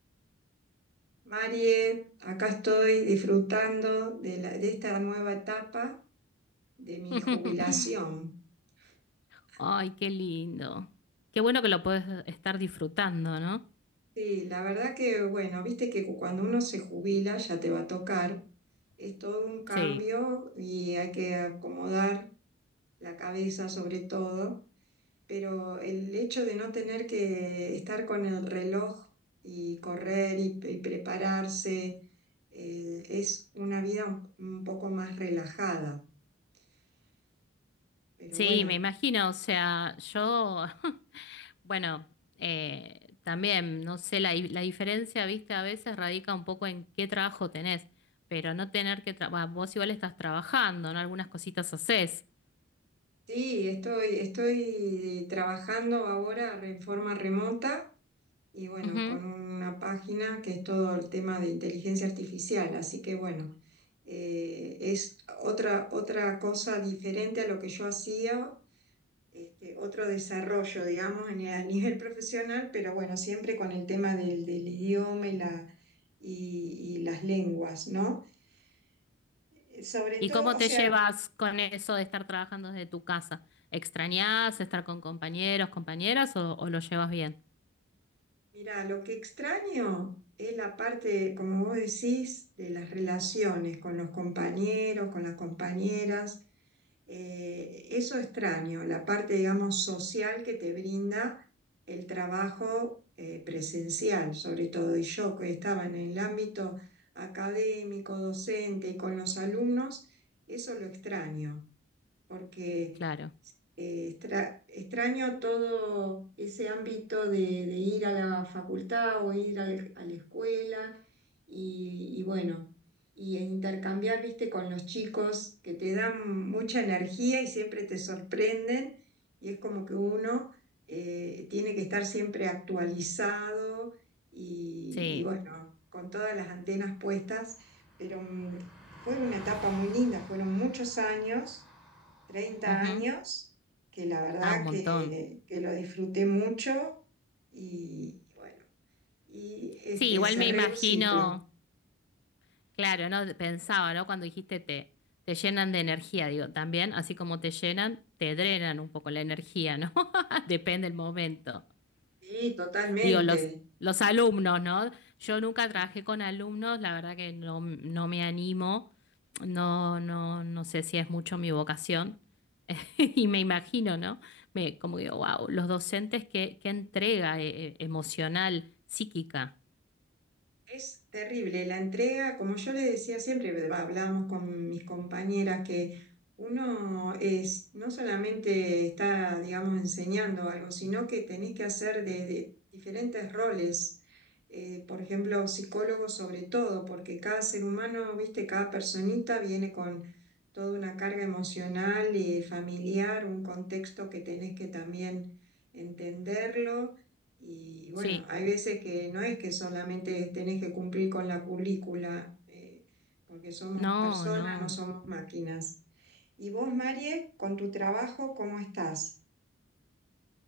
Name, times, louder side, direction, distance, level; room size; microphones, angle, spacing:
voice 1, 1.2-6.0 6.8-8.3 14.2-18.4 19.0-22.3 23.0-24.5 25.3-29.0 29.4-32.0 32.5-36.0 38.2-38.7 53.3-57.8 58.5-63.5 64.1-68.5 69.3-75.7 76.2-78.2 79.7-80.9 88.5-96.3 97.1-101.4 101.9-102.9 103.2-106.8 107.1-110.0 110.5-111.6 112.3-113.0 113.8-121.0 121.5-122.7 123.2-128.9 129.4-130.5 130.9-133.9 134.3-135.6 135.9-137.7 138.0-138.6 139.0-141.6 142.3-143.4 143.9-147.0 147.5-148.5 149.3-151.3 162.2-163.5 180.7-186.0 186.4-192.4 192.8-194.2 194.5-200.1 200.5-205.3 205.7-206.9 207.4-212.8 213.3-215.7 216.4-219.1, right 1 dB, 55° right, 3.1 m, -32 dB
voice 2, 7.1-7.9 9.6-10.9 11.3-13.6 19.8-20.0 38.3-42.1 42.4-42.9 43.3-47.8 48.3-52.2 58.8-59.2 80.2-83.3 83.7-87.3 113.0-113.3 135.0-135.3 142.7-143.0 144.4-145.2 150.0-151.4 152.8-154.8 155.3-161.6 163.0-163.4 163.8-168.8 169.4-172.1 172.7-178.6 178.9-179.5 208.0-208.2 213.8-214.7, left 5 dB, 55° left, 0.5 m, -31 dB
Car passing by, 136.3-143.1, equal, ahead, 4.1 m, -51 dB
9.9 x 9.5 x 3.8 m
head